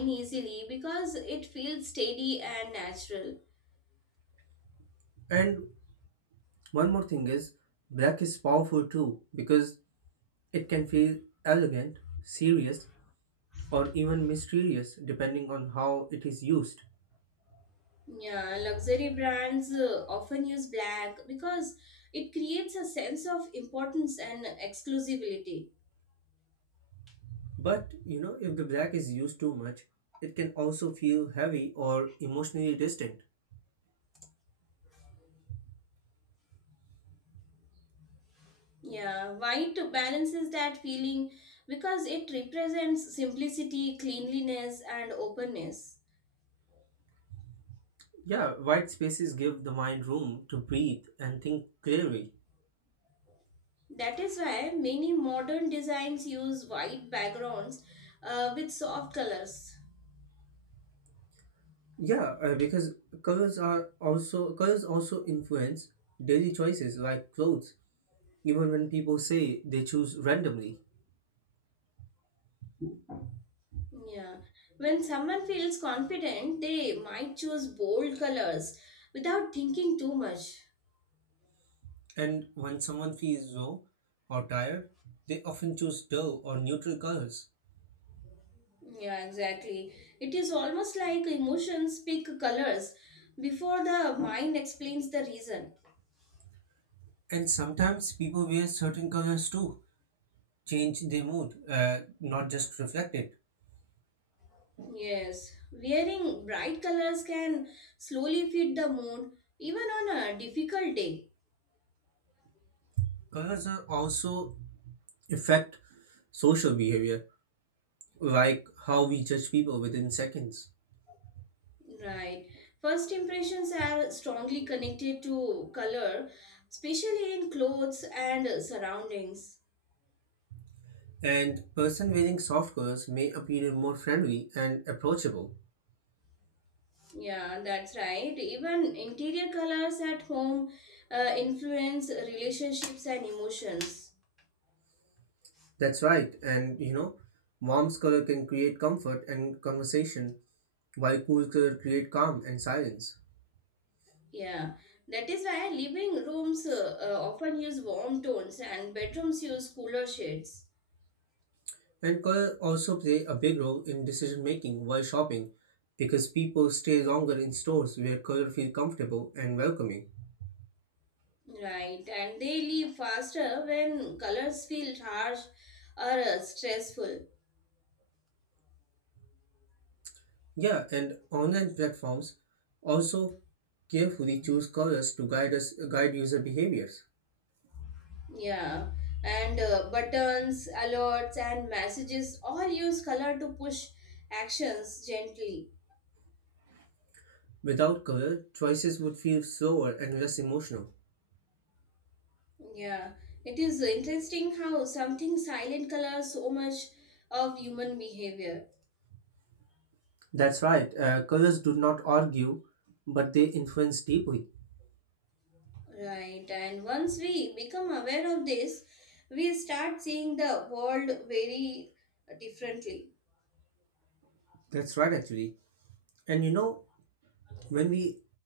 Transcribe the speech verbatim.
easily because it feels steady and natural. And one more thing is, black is powerful too because it can feel elegant, serious, or even mysterious depending on how it is used. Yeah, luxury brands uh, often use black because it creates a sense of importance and exclusivity. But you know, if the black is used too much, it can also feel heavy or emotionally distant. Yeah, white balances that feeling because it represents simplicity, cleanliness, and openness. Yeah, white spaces give the mind room to breathe and think clearly. That is why many modern designs use white backgrounds uh, with soft colors. Yeah, uh, because colors are also colors also influence daily choices like clothes, even when people say they choose randomly. Yeah. When someone feels confident, they might choose bold colors without thinking too much. And when someone feels low or tired, they often choose dull or neutral colors. Yeah, exactly. It is almost like emotions pick colors before the mind explains the reason. And sometimes people wear certain colors too, change their mood, uh, not just reflect it. Yes, wearing bright colors can slowly fit the mood even on a difficult day. Colors are also affect social behavior, like how we judge people within seconds. Right. First impressions are strongly connected to color, especially in clothes and surroundings. And person wearing soft colors may appear more friendly and approachable. Yeah, that's right. Even interior colors at home uh, influence relationships and emotions. That's right. And you know, warm color can create comfort and conversation, while cool color create calm and silence. Yeah, that is why living rooms uh, uh, often use warm tones and bedrooms use cooler shades. And color also play a big role in decision making while shopping, because people stay longer in stores where color feel comfortable and welcoming. Right, and they leave faster when colors feel harsh or uh, stressful. Yeah, and online platforms also carefully choose colors to guide us guide user behaviors. Yeah, and uh, buttons, alerts, and messages all use color to push actions gently. Without color, choices would feel slower and less emotional. Yeah, it is interesting how something silent colors so much of human behavior. That's right. Uh, colors do not argue, but they influence deeply. Right, and once we become aware of this, we start seeing the world very differently. That's right, actually. And you know, when we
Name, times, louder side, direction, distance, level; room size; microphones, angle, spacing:
voice 1, 0.0-3.4 13.5-13.7 18.1-25.7 38.8-45.8 53.9-59.9 72.8-73.2 73.9-80.6 88.8-95.7 103.2-103.3 104.9-109.3 109.6-111.2 121.8-129.5 137.1-144.1 154.3-160.6 171.5-177.2 184.4-184.6 188.3-195.6 202.6-203.2 203.4-208.6 215.9-221.9 222.3-223.1, left 3 dB, 5° right, 0.8 m, -33 dB
voice 2, 5.3-5.7 6.7-7.5 7.9-9.7 10.5-11.2 11.4-11.9 12.3-12.8 13.7-16.7 27.3-29.7 30.2-33.1 48.3-52.2 62.0-62.9 63.2-65.9 66.2-67.6 68.4-70.7 82.2-83.8 84.3-84.8 85.3-87.4 97.3-99.7 100.7-103.2 104.8-104.9 113.3-114.5 115.3-115.6 116.3-117.2 118.2-120.6 131.2-135.5 145.8-147.1 147.6-150.3 151.0-153.1 162.0-165.5 166.0-170.0 180.6-182.3 182.8-183.3 183.9-187.0 197.6-200.8 210.3-212.6 213.1-214.4 224.7-225.5 226.3-226.7 227.7-228.1, right 7 dB, 55° right, 0.5 m, -29 dB
2.6 x 2.2 x 2.5 m
figure-of-eight pair, 95°, 0 cm